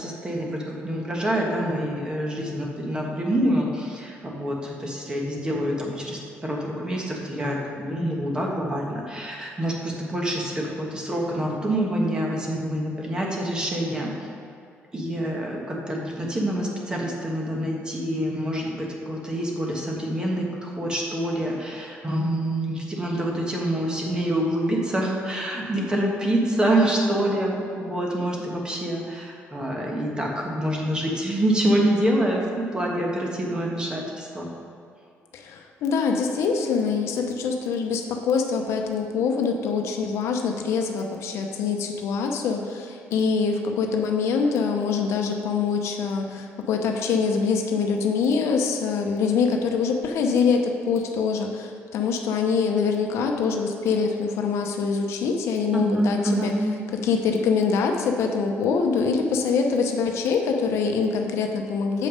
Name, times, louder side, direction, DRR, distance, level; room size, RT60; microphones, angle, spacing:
voice 1, 0.0-14.1 14.9-34.5 55.7-56.5, right 1 dB, 20° right, -1 dB, 1.2 m, -26 dB
voice 2, 35.3-56.5 57.0-62.1, left 5 dB, 85° left, 3 dB, 0.8 m, -24 dB
7.5 x 5.4 x 5.2 m, 2.5 s
cardioid pair, 145°, 5 cm